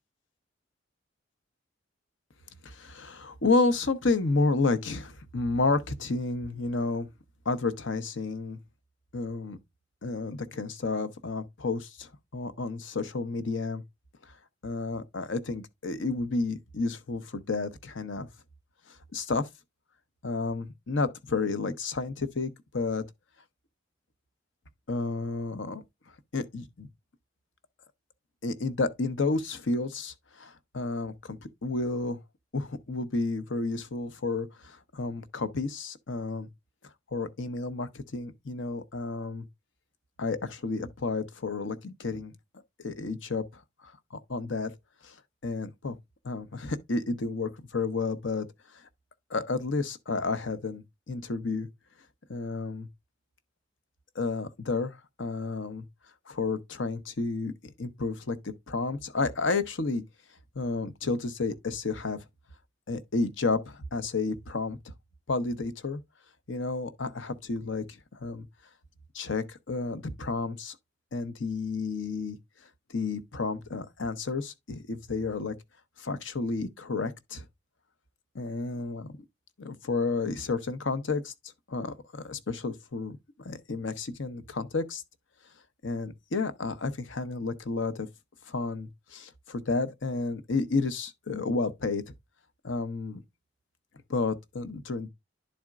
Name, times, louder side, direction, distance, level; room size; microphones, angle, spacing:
voice 1, 2.6-7.1 7.4-8.6 9.1-9.6 10.0-13.8 14.3-14.4 14.6-18.3 18.9-19.5 20.2-23.0 24.9-25.8 26.3-26.9 28.4-32.2 32.5-36.5 37.1-39.4 40.2-42.3 42.8-44.7 45.0-45.1 45.4-46.0 46.2-48.8 49.3-51.7 52.3-52.9 54.1-55.8 56.3-60.0 60.5-62.2 62.9-64.9 65.3-66.0 66.5-68.5 69.1-70.8 71.1-72.4 72.9-75.5 76.0-77.5 78.3-79.2 79.6-81.3 81.7-85.0 85.8-88.1 88.5-92.0 92.6-93.2 94.1-95.1, left 3 dB, 75° left, 0.9 m, -31 dB
11.5 x 4.3 x 2.4 m
head